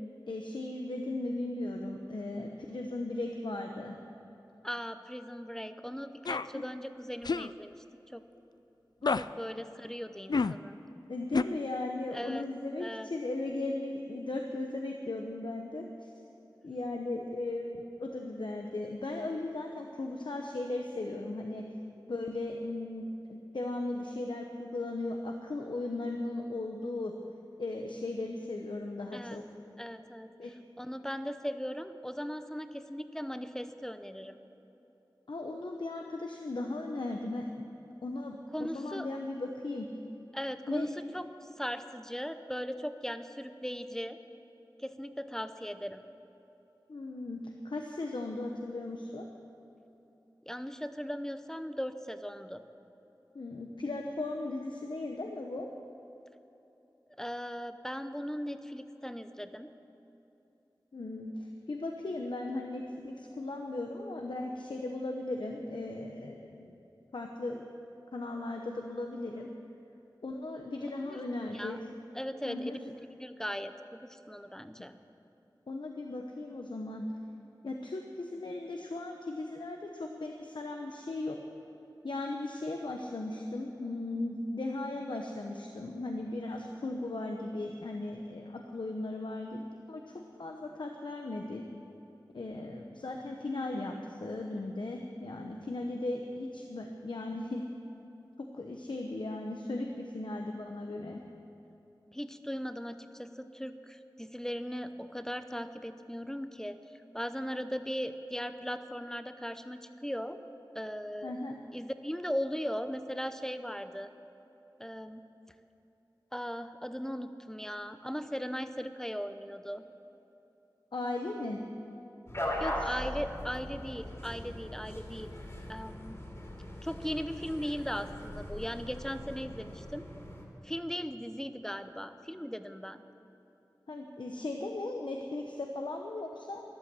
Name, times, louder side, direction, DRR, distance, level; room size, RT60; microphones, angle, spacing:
voice 1, 0.3-4.0 6.5-6.7 11.1-16.1 16.6-21.6 22.1-27.1 27.6-29.4 30.4-30.5 35.3-37.7 38.0-39.9 40.7-40.9 46.9-49.3 53.3-55.7 60.9-66.7 67.1-67.6 68.1-69.5 70.2-71.8 72.4-72.8 75.7-77.1 77.6-81.4 82.0-90.0 90.4-91.6 92.3-97.6 98.5-101.2 111.2-111.6 120.9-121.6 133.9-136.6, left 2 dB, 90° left, 2 dB, 0.9 m, -37 dB
voice 2, 4.6-7.7 8.1-8.2 9.1-10.8 12.1-12.5 12.8-13.1 29.1-29.4 29.8-34.4 38.5-39.1 40.3-44.2 44.8-46.0 50.5-52.6 57.2-59.7 70.8-71.8 72.1-74.9 87.0-87.1 102.1-106.8 107.1-110.4 110.7-111.3 111.7-114.1 114.8-115.2 116.3-119.8 122.6-125.3 125.7-126.2 126.8-130.0 130.6-133.0, equal, 5° left, 9 dB, 0.8 m, -38 dB
sound 1, 6.3-6.5 7.2-7.5 9.0-9.3 10.3-10.6 11.3-11.4, left 4 dB, 60° left, 0.3 m, -28 dB
sound 2, 122.3-130.5, left 1 dB, 35° left, 2.9 m, -40 dB
13.5 x 11.5 x 7.6 m, 2.9 s
wide cardioid pair, 50°, 8 cm